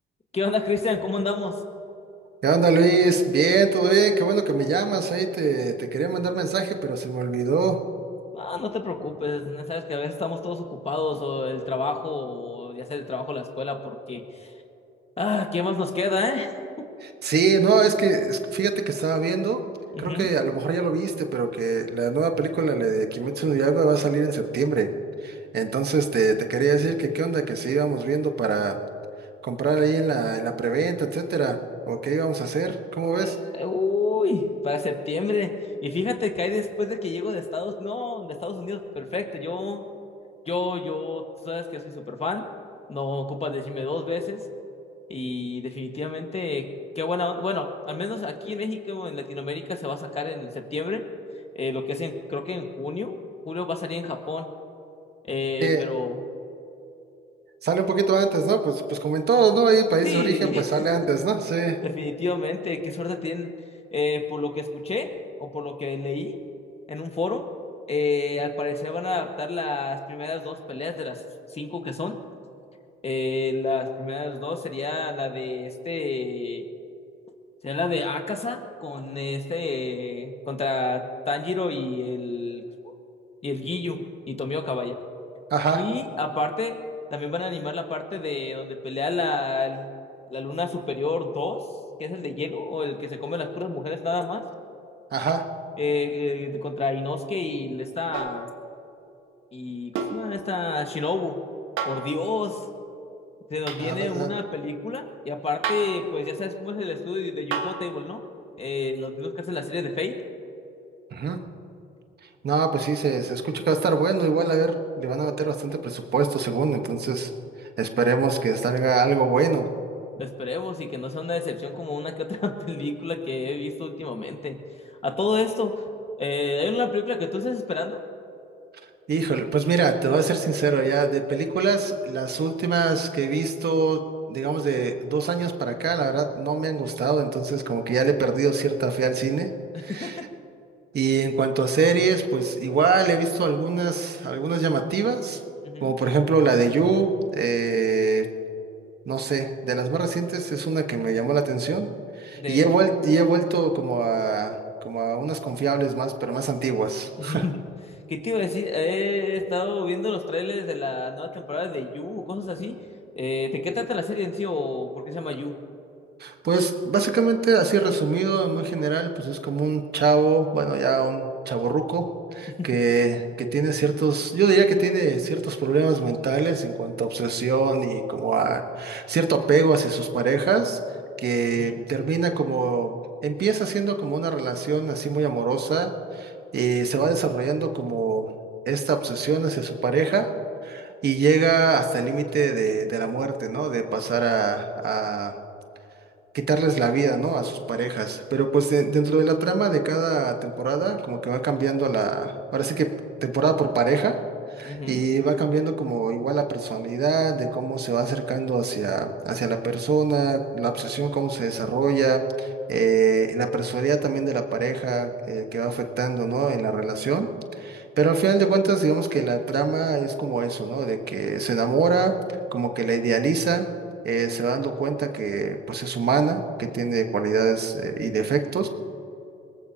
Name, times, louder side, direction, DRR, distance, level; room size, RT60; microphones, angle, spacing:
voice 1, 0.3-1.6 8.3-14.5 15.2-16.5 16.8-16.9 19.9-20.3 33.2-39.8 40.4-42.5 42.9-44.4 45.1-51.0 51.5-53.2 53.4-54.5 55.3-56.2 60.0-60.9 61.8-63.5 63.9-65.1 65.4-66.4 66.9-67.5 67.9-71.2 71.5-72.2 73.0-76.6 77.6-82.9 83.4-84.0 84.3-85.0 85.7-86.8 87.1-89.9 90.3-91.7 92.0-94.4 95.8-98.5 99.5-101.4 101.8-102.6 103.5-108.2 108.6-110.2 120.2-124.6 125.0-125.8 126.2-128.0 139.8-140.3 145.6-145.9 152.4-152.6 157.2-157.6 157.9-162.8 163.2-165.6 172.6-172.7 181.6-181.8 204.7-205.0, left 3 dB, 30° left, 5 dB, 1.5 m, -29 dB
voice 2, 2.4-7.8 17.0-19.6 20.0-24.9 25.2-28.8 29.4-31.6 31.9-33.3 55.6-55.8 57.6-61.8 85.5-85.8 95.1-95.4 103.8-104.3 111.1-111.4 112.4-117.3 117.8-119.7 129.1-134.0 134.3-139.5 139.8-140.2 140.9-145.4 145.8-148.3 149.1-151.9 152.2-154.6 154.8-157.4 166.2-172.0 172.3-180.8 181.2-182.9 183.2-188.3 188.7-190.3 190.6-195.3 196.3-202.9 203.2-204.2 204.6-217.3 217.6-223.7 224.0-228.7, right 5 dB, 55° right, 6 dB, 1.3 m, -23 dB
sound 1, 98.1-98.4 100.0-100.2 101.8-102.1 103.7-103.9 105.6-106.0 107.5-107.8 109.5-109.6, right 5 dB, 90° right, 1.6 m, -29 dB
22.0 x 19.0 x 2.9 m, 2.8 s
cardioid pair, 90°, 20 cm